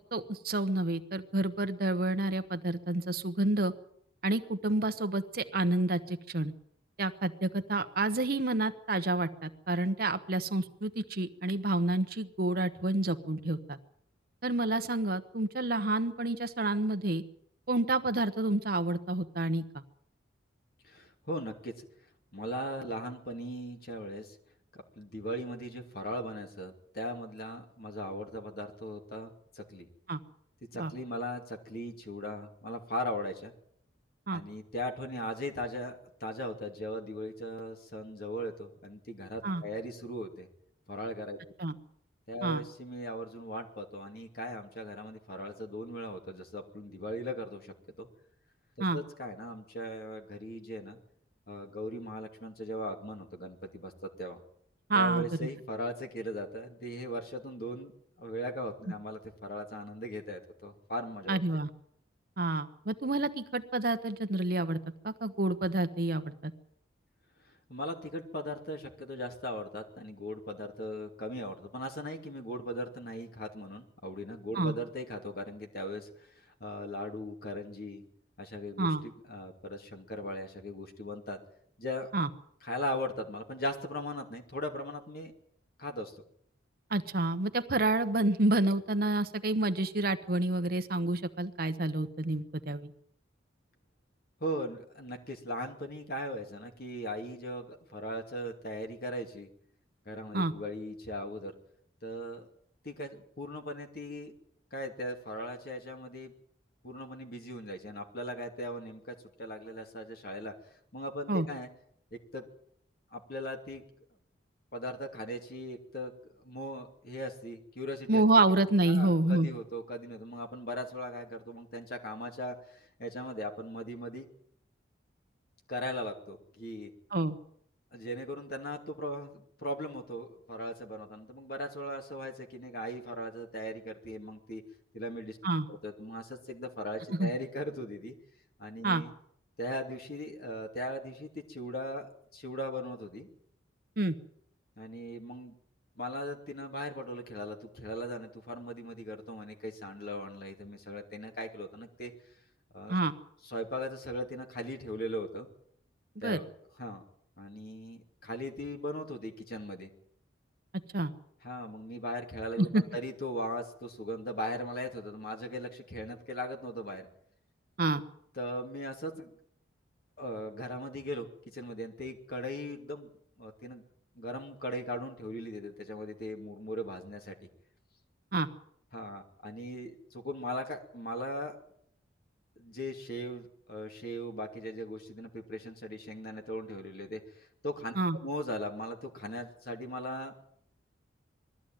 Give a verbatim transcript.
फक्त उत्सव नव्हे, तर घरभर दळवळणाऱ्या पदार्थांचा सुगंध आणि कुटुंबासोबतचे आनंदाचे क्षण. त्या खाद्यकथा आजही मनात ताज्या वाटतात, कारण त्या आपल्या संस्कृतीची आणि भावनांची गोड आठवण जपून ठेवतात. तर मला सांगा, तुमच्या लहानपणीच्या सणांमध्ये कोणता पदार्थ तुमचा आवडता होता आणि का? हो, नक्कीच. मला लहानपणीच्या वेळेस आपलं दिवाळीमध्ये जे फराळ बनायचं, त्यामधला माझा आवडता पदार्थ होता चकली. हां. ती वाह! चकली मला चकली, चिवडा मला फार आवडायच्या हां. आणि त्या आठवणी आजही ताज्या ताज्या होतात, जेव्हा दिवाळीचा सण जवळ येतो आणि ती घरात हां. तयारी सुरू होते फराळ करायची. अच्छा. हां. त्यावेळेसची मी आवर्जून वाट पाहतो आणि काय आमच्या घरामध्ये फराळाचं दोन वेळा होतं, जसं आपण दिवाळीला करतो शक्यतो. हां. तसंच काय ना, आमच्या घरी जे आहे ना, अ, गौरी महालक्ष्म्यांचं जेव्हा आगमन होतं, गणपती बसतात तेव्हा, हां. त्यावेळेसही बरोबर. फराळाचं केलं जातं. ते हे वर्षातून दोन वेळा का होत नाही, आम्हाला ते फराळाचा आनंद घेता येतो. तो फार मजा अरे वाह! वाटते. हां. मग तुम्हाला तिखट पदार्थ जनरली आवडतात का? का गोड पदार्थही आवडतात? मला तिखट पदार्थ शक्यतो जास्त आवडतात आणि गोड पदार्थ कमी आवडतात. पण असं नाही की मी गोड पदार्थ नाही खात म्हणून आवडीनं. गोड हां. पदार्थही खातो कारण की त्यावेळेस अ, लाडू, करंजी अशा काही गोष्टी, हां. अ, परत शंकरपाळे अशा काही गोष्टी बनतात, ज्या हां. खायला आवडतात मला. पण जास्त प्रमाणात नाही, थोड्या प्रमाणात मी खात असतो. अच्छा. मग त्या फराळ बन बनवताना असं काही मजेशीर आठवणी वगैरे सांगू शकाल? काय झालं होतं नेमकं त्यावेळी? हो, न नक्कीच. लहानपणी काय व्हायचं ना, की आई जेव्हा फराळाचं तयारी करायची घरामध्ये हां. दिवाळीच्या अगोदर, तर ती काय पूर्णपणे ती काय त्या फराळाच्या ह्याच्यामध्ये पूर्णपणे बिझी होऊन जायची आणि आपल्याला काय तेव्हा नेमक्या सुट्ट्या लागलेल्या असायच्या शाळेला. मग आपण ते हो. काय, एक तर आपल्याला ती पदार्थ खाण्याची एक तर मोह हे असते, क्युरिओसिटी मोह असते, की आवरत नाही. हां, हो, हो. कधी होतो, कधी नव्हतो. मग आपण बऱ्याच वेळा काय करतो, मग त्यांच्या कामाच्या ह्याच्यामध्ये आपण मधी-मधी करायला लागतो, की हो. जेणेकरून त्यांना तो प्रॉ प्रॉब्लेम होतो फराळाचं बनवताना. तर मग बऱ्याच वेळा असं व्हायचं, की नाही का आई फराळाची तयारी करते, मग ती तिला मी हां. डिस्टर्ब करतोय. मग असंच एकदा फराळाची तयारी करत होती ती हां. आणि त्या दिवशी अ, त्या दिवशी ती चिवडा चिवडा बनवत होती हं. आणि मग मला तिनं बाहेर पाठवलं खेळायला. "तू खेळायला जा ना, तू फार मधी-मधी करतो," म्हणे, "काही सांडलं-वांडलं इथं." मी सगळं त्यानं काय केलं होतं ना, ते अ, हां. स्वयंपाकाचं सगळं तिनं खाली ठेवलेलं होतं. त्या बरं. हां. आणि खाली ती बनवत होती किचनमध्ये. अच्छा. हां, मग मी बाहेर खेळायला गेलो, पण तरी तो वास, तो सुगंध बाहेर मला येत होता. तर माझं काही लक्ष खेळण्यात काही लागत नव्हतं बाहेर. हां. तर मी असंच अ, घरामध्ये गेलो किचनमध्ये आणि ते कढई एकदम, अ, तिनं गरम कढई काढून ठेवलेली तिथे, त्याच्यामध्ये ते मुरमुरे भाजण्यासाठी. हां. हां. आणि चुकून मला का मला जे शेव अ, शेव बाकीच्या ज्या गोष्टी तिनं प्रिपरेशनसाठी शेंगदाणे तळून ठेवलेले होते, तो हां. खाण्याचा मोह झाला. मला तो खाण्यासाठी मला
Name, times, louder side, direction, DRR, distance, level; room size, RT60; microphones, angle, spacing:
voice 1, 0.1-3.7 4.2-6.5 7.0-13.8 14.4-17.2 17.7-19.6 30.1-30.2 30.8-30.9 34.3-34.4 39.4-39.6 41.6-41.8 42.4-42.6 48.8-49.0 54.9-55.5 61.3-61.7 62.4-64.8 65.0-66.5 74.5-74.7 78.8-79.0 82.1-82.3 86.9-92.9 100.3-100.5 111.3-111.5 118.1-119.5 127.1-127.4 135.4-135.7 137.1-137.3 138.8-139.0 144.0-144.1 152.9-153.1 156.2-156.4 160.9-161.1 162.6-162.8 167.8-168.0 178.3-178.5 187.9-188.2, right 2 dB, 50° right, 10 dB, 1.1 m, -29 dB
voice 2, 20.8-21.9 22.3-24.4 25.0-29.9 30.7-33.5 34.3-40.5 40.9-41.4 42.3-48.1 48.8-51.0 51.5-54.4 54.9-57.9 58.2-61.4 67.7-76.3 76.6-78.0 78.4-78.9 79.3-81.4 81.8-82.1 82.6-85.3 85.8-86.2 94.4-99.5 100.1-101.5 102.0-102.5 102.8-104.3 104.7-106.3 106.8-110.5 110.9-111.7 112.3-112.4 113.1-113.8 114.7-116.1 116.4-118.2 118.9-124.3 125.7-126.9 127.9-134.6 134.9-135.4 135.7-138.1 138.6-139.1 139.6-143.3 144.8-145.5 146.0-152.1 152.7-153.0 153.4-155.5 156.2-156.5 156.8-157.0 157.4-159.9 161.4-167.1 168.4-169.3 170.2-173.1 173.4-173.8 174.1-177.4 178.9-181.6 182.6-187.9 188.2-190.3, equal, 55° left, 5 dB, 2.7 m, -38 dB
21.0 x 14.0 x 9.1 m, 0.68 s
head